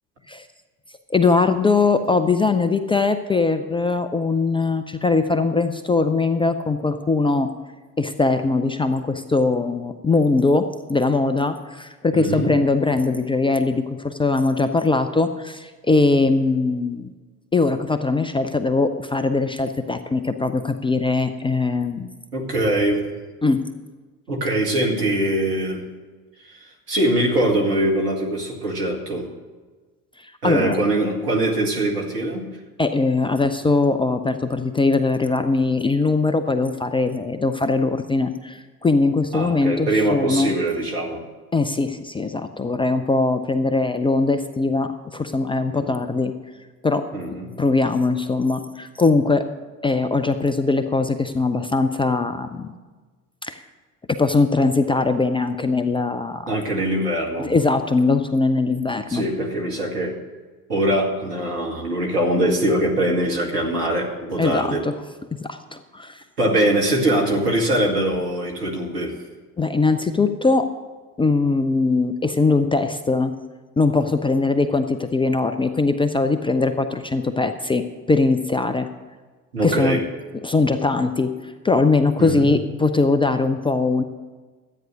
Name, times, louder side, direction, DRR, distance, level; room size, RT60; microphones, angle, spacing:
voice 1, 1.1-7.5 8.0-17.1 17.5-22.1 23.4-23.6 30.2-30.8 32.8-40.5 41.5-46.3 46.8-47.0 47.6-49.5 49.8-52.7 53.4-53.6 54.1-56.5 57.4-59.2 64.4-65.0 65.3-66.2 69.6-70.7 71.2-73.3 73.8-78.9 79.6-80.0 80.4-81.3 81.6-84.0, left 3 dB, 10° left, 9 dB, 0.5 m, -21 dB
voice 2, 12.1-12.5 22.3-23.1 24.3-25.8 26.4-29.3 30.4-32.5 39.3-41.2 45.7-46.0 47.1-47.5 56.5-57.5 59.1-60.1 60.7-64.8 66.4-69.1 79.5-80.0 82.2-82.5, right 1 dB, 80° right, 0 dB, 2.1 m, -22 dB
13.0 x 9.1 x 6.4 m, 1.3 s
figure-of-eight pair, 60°, 47 cm